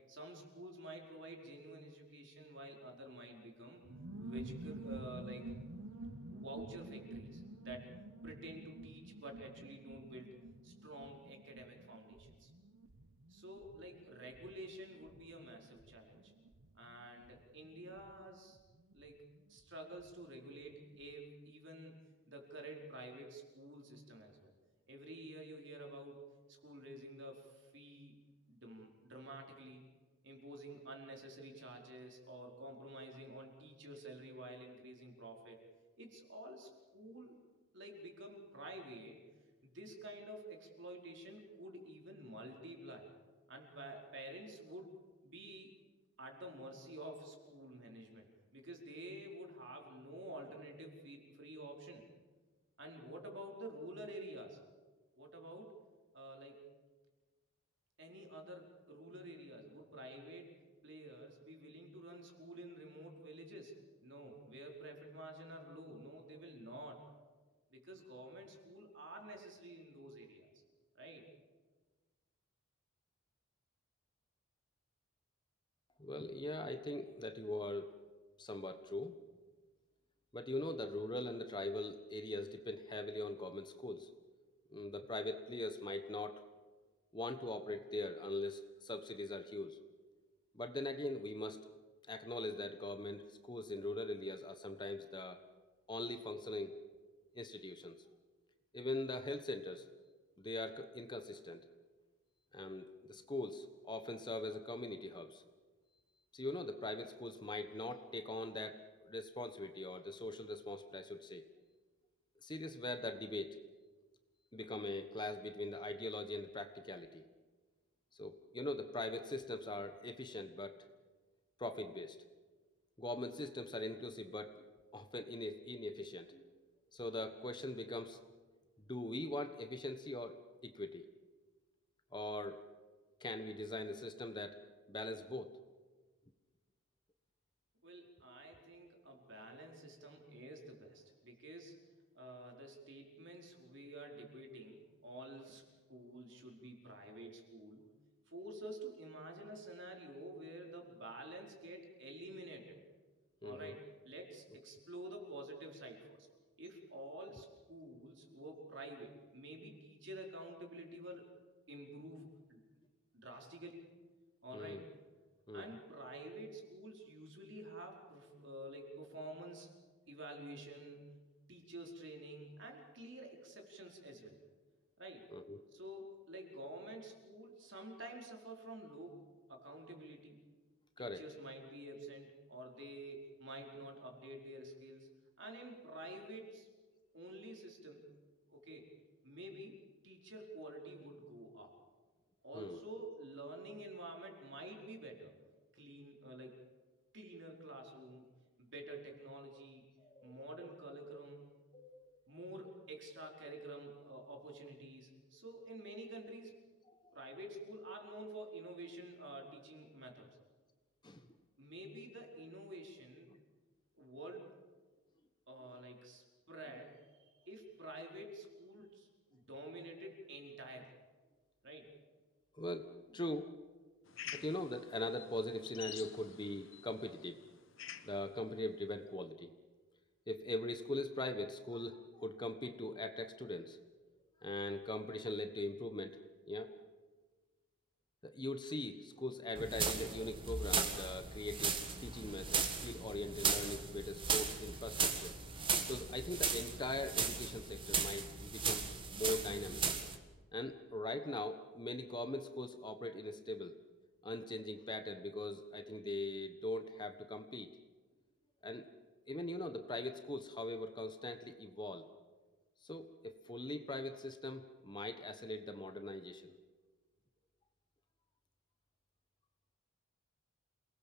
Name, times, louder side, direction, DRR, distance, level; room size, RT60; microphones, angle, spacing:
voice 1, 0.0-3.8 4.2-5.5 6.3-7.9 8.2-10.4 10.6-12.5 13.3-16.3 16.7-18.6 18.9-21.9 22.3-24.5 24.9-26.2 26.6-28.1 28.5-29.8 30.2-35.6 36.0-37.4 37.7-39.2 39.6-43.1 43.5-45.0 45.2-45.7 46.2-52.0 52.8-54.6 55.2-55.7 56.1-56.6 58.0-60.5 60.8-63.7 64.0-67.0 67.7-70.5 70.9-71.2 137.8-141.8 142.1-147.8 148.3-152.8 153.4-153.8 154.0-156.3 156.6-161.3 161.7-162.6 163.1-163.8 164.4-164.9 165.5-169.7 170.1-171.1 171.5-174.4 175.0-175.2 175.7-179.2 179.5-180.4 181.0-185.1 185.4-186.7 187.1-188.0 188.5-188.9 189.2-189.8 190.0-191.7 192.4-195.3 195.7-196.5 197.1-198.3 198.6-199.9 200.2-201.5 202.3-206.5 207.1-210.3 211.6-213.3 213.9-214.5 215.5-220.9 221.6-221.9, right 1 dB, 55° right, 2 dB, 4.8 m, -50 dB
sound 1, 3.8-20.1 20.4-20.5 20.7-21.1, right 2 dB, 75° right, 1.3 m, -51 dB
voice 2, 76.0-78.0 78.4-79.2 80.3-84.1 84.7-86.4 87.1-89.8 90.5-91.6 92.1-95.4 95.9-96.8 97.3-98.0 98.7-99.9 100.4-101.6 102.5-105.4 106.3-111.4 112.4-113.6 114.5-117.2 118.1-120.8 121.6-122.2 123.0-124.6 124.9-126.4 126.9-128.2 128.8-131.0 132.1-132.6 133.2-134.6 134.9-135.6 153.4-153.8 164.5-164.8 165.5-165.7 175.3-175.6 181.0-181.2 192.5-192.8 200.0-200.3 200.6-200.7 201.7-202.1 206.8-207.1 211.0-211.3 222.5-223.6 224.3-227.4 228.0-229.5 230.3-233.8 234.4-236.2 236.5-236.8 238.2-245.3 245.8-249.8 250.5-253.7 254.2-257.7 258.6-258.9 259.3-262.1 262.8-266.6, left 1 dB, 20° left, 9 dB, 1.1 m, -42 dB
sound 2, 224.1-228.3, left 10 dB, 60° left, 1.1 m, -50 dB
sound 3, 239.5-250.2, right 5 dB, 25° right, 1.9 m, -37 dB
28.5 x 19.5 x 7.4 m, 1.3 s
head